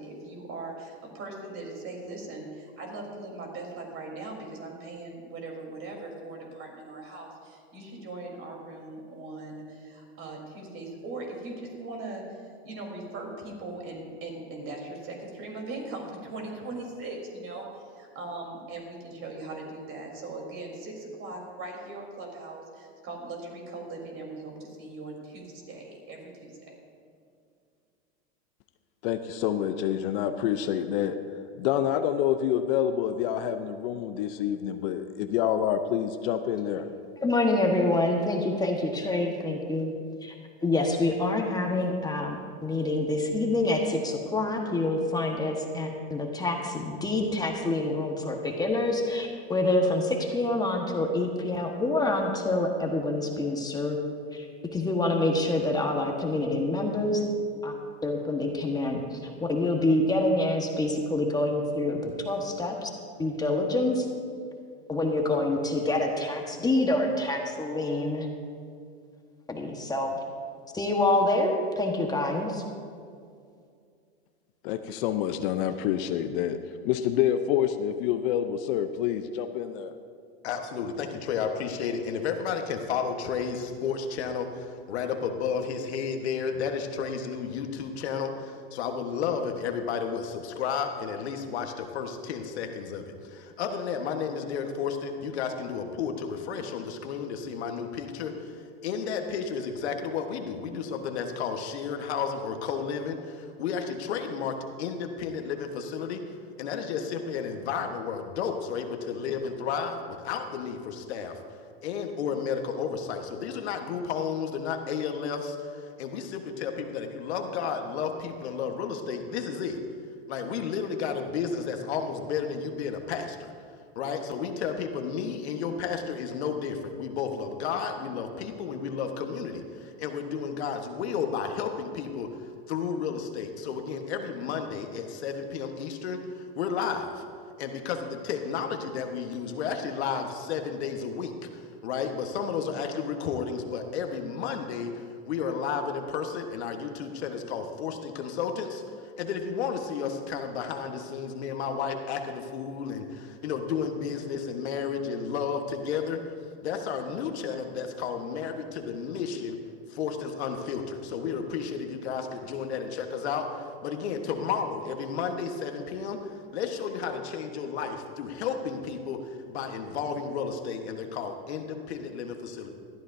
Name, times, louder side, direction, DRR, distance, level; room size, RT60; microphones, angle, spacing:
voice 1, 0.0-26.8, right 2 dB, 40° right, 0 dB, 3.7 m, -40 dB
voice 2, 29.0-31.2 31.5-36.9 74.6-76.6 76.8-79.9, left 10 dB, 55° left, 9 dB, 0.7 m, -27 dB
voice 3, 37.2-39.9 40.2-40.3 40.6-54.0 54.3-54.5 54.7-57.2 57.6-57.7 58.0-62.9 63.2-64.1 64.9-68.3 69.5-70.1 70.7-72.6, left 2 dB, 10° left, 2 dB, 1.4 m, -27 dB
voice 4, 80.4-98.5 98.8-106.2 106.6-111.4 111.8-119.8 120.3-123.5 123.9-132.4 132.7-137.2 137.6-148.8 149.2-156.2 156.6-159.6 159.9-172.7, left 6 dB, 75° left, 5 dB, 1.4 m, -32 dB
19.5 x 13.0 x 2.7 m, 2.3 s
hypercardioid pair, 115°, 33 cm